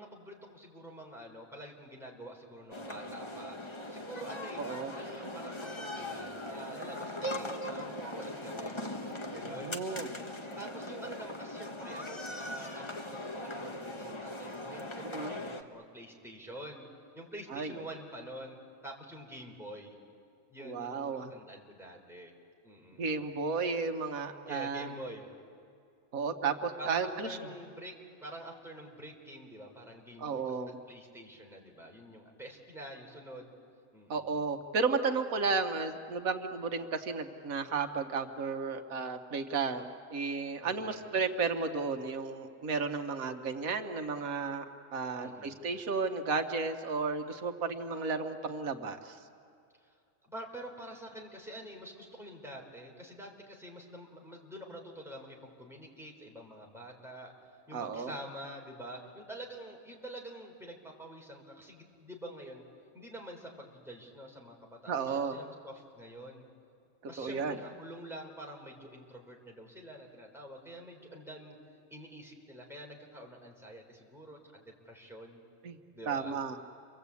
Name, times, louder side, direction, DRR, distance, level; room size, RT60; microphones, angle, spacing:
voice 1, 0.0-3.6 3.9-8.8 9.3-9.8 10.6-16.9 17.1-20.0 20.5-22.3 22.6-23.1 24.4-25.3 26.8-33.6 33.9-34.4 40.6-41.0 45.2-45.7 49.8-50.0 50.2-57.3 57.7-62.6 62.9-66.5 67.1-71.6 71.9-75.4 75.9-76.4, right 1 dB, ahead, -1 dB, 3.8 m, -47 dB
sound 1, 2.7-15.6, left 1 dB, 20° left, 1.3 m, -40 dB
voice 2, 4.6-4.9 9.4-10.1 15.1-15.4 17.5-17.7 20.6-21.3 23.0-24.9 26.1-27.4 30.2-30.8 34.1-44.6 44.9-49.2 57.7-58.1 64.9-65.4 67.2-67.6 75.6-75.8 76.1-76.6, right 4 dB, 85° right, 6 dB, 1.5 m, -33 dB
29.0 x 22.5 x 8.4 m, 2.4 s
omnidirectional pair, 1.4 m